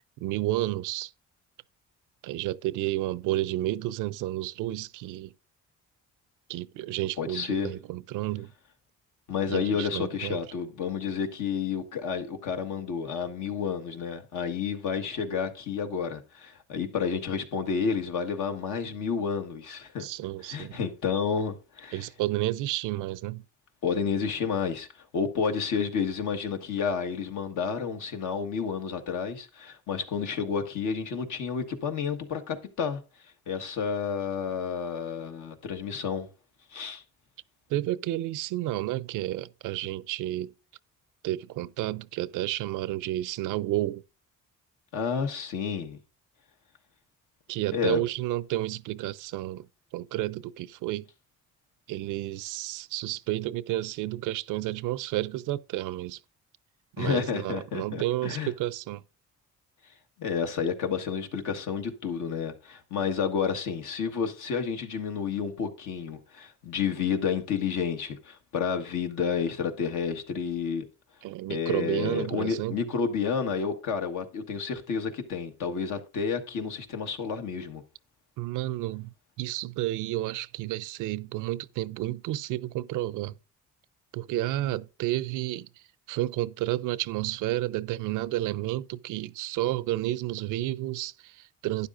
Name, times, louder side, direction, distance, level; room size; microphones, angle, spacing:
voice 1, 0.2-1.1 2.2-5.3 6.5-8.5 9.5-10.4 20.0-20.8 21.9-23.4 37.7-40.5 41.2-44.0 47.5-51.1 51.9-56.2 57.0-59.0 71.2-72.9 78.4-83.3 84.1-85.7 86.1-91.9, right 15 dB, 90° right, 0.5 m, -31 dB
voice 2, 7.2-7.7 9.3-20.1 20.5-22.0 23.8-24.9 25.1-33.0 33.5-36.3 36.7-37.0 44.9-46.0 47.7-48.0 57.0-58.5 60.2-70.9 71.5-77.8, left 6 dB, 80° left, 1.4 m, -30 dB
11.5 x 9.7 x 2.5 m
cardioid pair, 90°, 30 cm